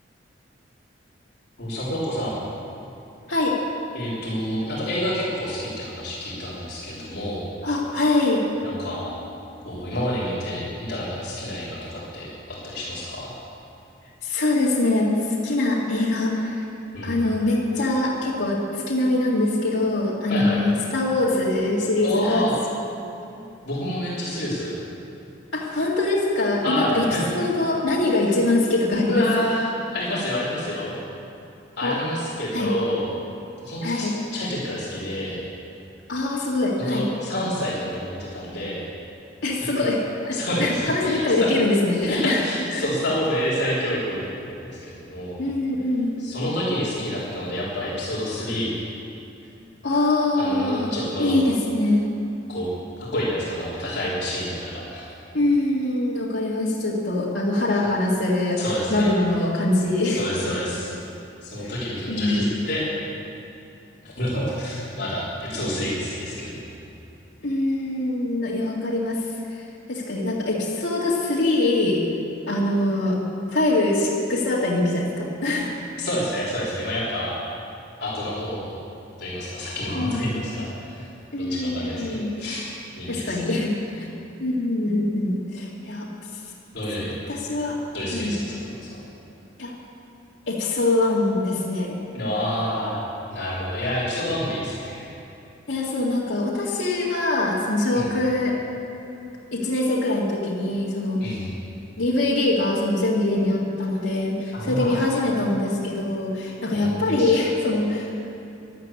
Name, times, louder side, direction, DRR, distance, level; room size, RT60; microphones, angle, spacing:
voice 1, 1.6-2.4 3.9-7.4 8.6-9.1 9.6-13.3 16.9-17.1 20.3-20.6 22.0-22.5 23.6-24.7 26.6-27.4 29.1-31.0 31.8-33.1 33.6-35.5 36.8-38.8 40.3-41.5 41.9-44.2 44.6-45.5 46.2-48.8 50.4-51.4 52.5-52.7 53.0-55.1 58.6-59.1 60.0-60.9 61.4-62.8 64.0-66.7 76.0-77.4 78.0-78.7 79.2-81.1 81.4-82.7 83.0-83.4 86.7-87.1 87.9-88.9 92.1-93.0 93.3-95.1 97.9-98.1 101.2-101.5 104.5-105.0 106.7-107.3, equal, 60° left, -7 dB, 3.7 m, -28 dB
voice 2, 7.6-8.4 14.2-16.6 17.0-22.5 25.5-27.0 27.3-29.5 31.8-32.0 32.5-32.7 33.8-34.1 36.1-37.0 39.4-42.4 42.7-42.8 45.4-46.1 49.8-50.9 51.2-52.1 55.3-58.6 58.9-60.2 61.6-61.7 62.1-62.4 67.4-69.2 69.5-72.0 72.5-73.2 73.5-75.8 79.9-80.2 81.3-82.3 83.1-84.1 84.4-86.1 87.0-87.8 88.1-88.4 89.6-89.7 90.5-92.0 95.7-98.6 99.5-101.2 102.0-108.3, left 2 dB, 85° left, -6 dB, 2.1 m, -23 dB
13.5 x 12.0 x 8.5 m, 2.7 s
head